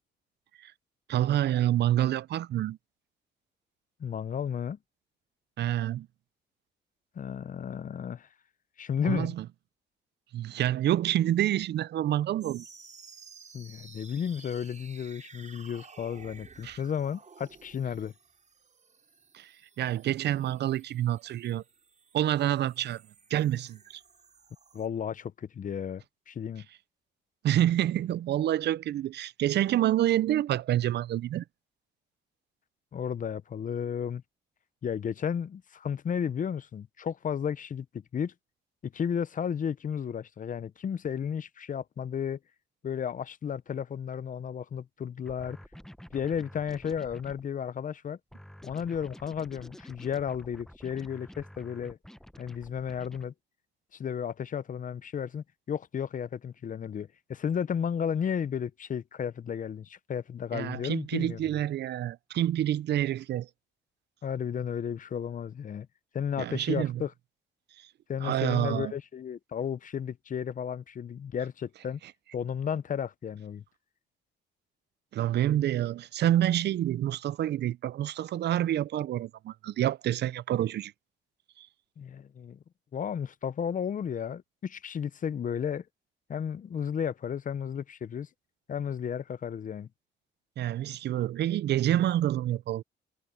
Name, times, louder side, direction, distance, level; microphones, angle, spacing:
voice 1, 1.1-2.8 5.6-6.1 9.0-9.4 10.3-12.7 16.6-16.8 19.3-19.5 19.8-21.6 22.1-23.0 23.3-24.0 27.4-31.4 60.5-63.5 66.4-67.0 68.2-68.9 75.1-80.9 81.6-81.7 90.6-92.8, right 12 dB, 60° right, 0.5 m, -27 dB
voice 2, 4.0-4.8 7.1-8.3 8.8-9.3 13.5-18.1 24.7-26.7 32.9-34.2 34.8-38.3 38.8-42.4 42.8-45.6 46.1-48.2 48.6-52.0 52.4-53.3 53.9-61.4 64.2-65.9 66.1-67.1 68.1-72.0 72.3-73.6 82.0-82.6 82.9-85.8 86.3-88.3 88.7-89.9, left 8 dB, 40° left, 0.7 m, -33 dB
sound 1, 12.4-24.9, right 5 dB, 40° right, 5.7 m, -54 dB
sound 2, 45.2-47.4 48.3-53.2, equal, ahead, 0.8 m, -49 dB
cardioid pair, 90°, 20 cm